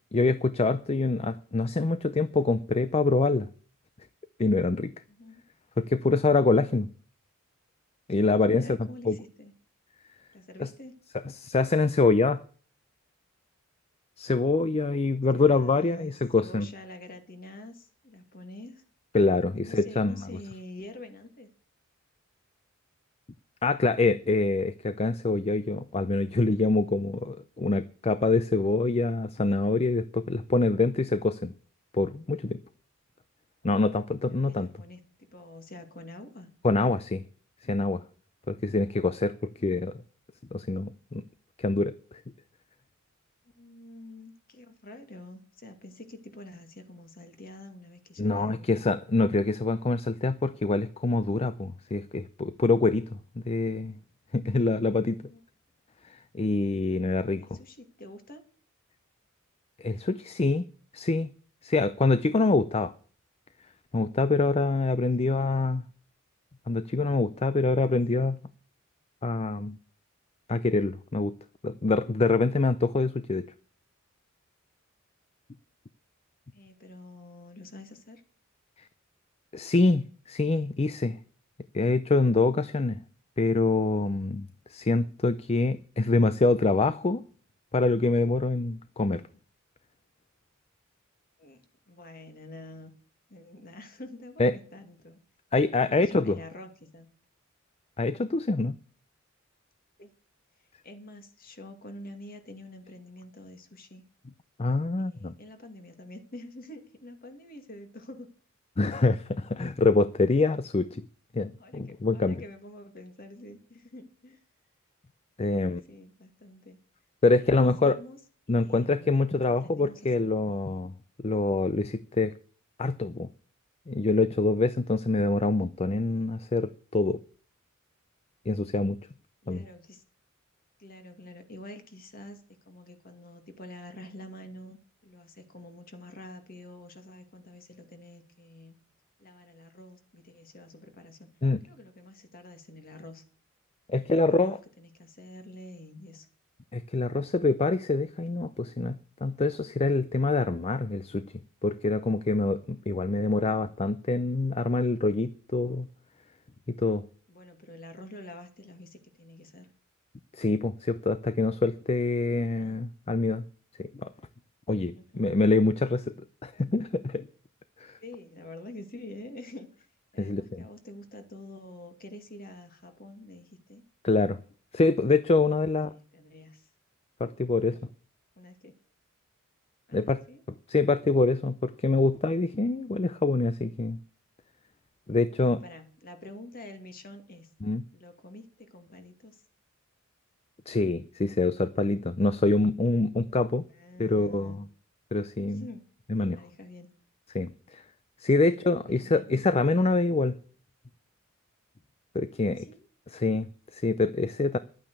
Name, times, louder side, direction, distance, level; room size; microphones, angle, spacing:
voice 1, 0.1-3.5 4.4-4.9 5.8-6.9 8.1-9.2 10.6-10.7 11.3-12.4 14.2-16.7 19.1-20.3 23.6-31.5 31.9-32.6 33.6-34.7 36.6-37.2 37.7-38.0 38.5-39.3 39.6-39.9 40.5-41.2 41.6-41.9 48.2-53.1 53.4-54.0 54.3-55.2 56.3-57.6 59.8-60.6 60.9-61.3 61.6-62.9 63.9-65.8 66.7-68.4 69.2-69.8 70.5-71.3 71.6-73.5 79.5-81.2 81.7-83.0 83.4-87.2 87.7-89.2 94.4-94.5 95.5-96.4 98.0-98.8 104.6-105.3 108.8-111.1 111.3-112.4 115.4-115.8 117.2-118.0 118.5-120.9 121.2-122.3 122.8-123.3 123.9-127.2 128.5-129.0 129.5-129.6 141.4-141.6 143.9-144.6 146.7-151.2 151.6-155.9 156.7-157.0 160.3-163.5 163.8-164.1 164.7-166.1 166.4-167.3 167.8-167.9 170.2-170.6 174.0-174.4 174.7-175.9 177.2-177.8 179.9-180.2 180.7-184.0 185.1-185.6 187.6-187.8 190.7-193.7 194.0-194.6 195.1-195.7 196.1-196.4 197.3-197.8 198.2-200.4 202.1-202.6 203.1-204.6, left 3 dB, 30° left, 0.5 m, -25 dB
voice 2, 5.1-5.4 8.5-9.5 10.3-10.9 15.2-18.8 19.6-21.5 33.6-33.8 34.3-36.5 39.6-39.7 43.6-48.8 55.3-55.4 57.4-58.4 65.2-65.5 68.2-68.4 76.5-78.2 91.4-91.6 91.9-92.9 93.3-95.2 96.0-97.1 100.0-100.1 100.8-104.0 105.0-108.3 111.6-111.8 112.1-114.4 115.4-116.8 117.3-118.2 118.5-119.2 119.5-120.0 129.4-130.0 130.8-134.8 135.0-138.7 139.2-141.3 141.7-143.2 143.9-146.3 157.3-159.7 162.6-162.8 165.0-165.3 168.0-169.7 170.1-173.8 175.6-176.7 177.7-177.8 178.4-178.7 179.9-180.4 185.4-187.5 187.9-189.4 193.7-194.6 195.4-195.8 196.2-196.9 198.5-199.4 202.5-202.9, left 1 dB, 45° left, 2.4 m, -47 dB
11.5 x 9.0 x 6.8 m
head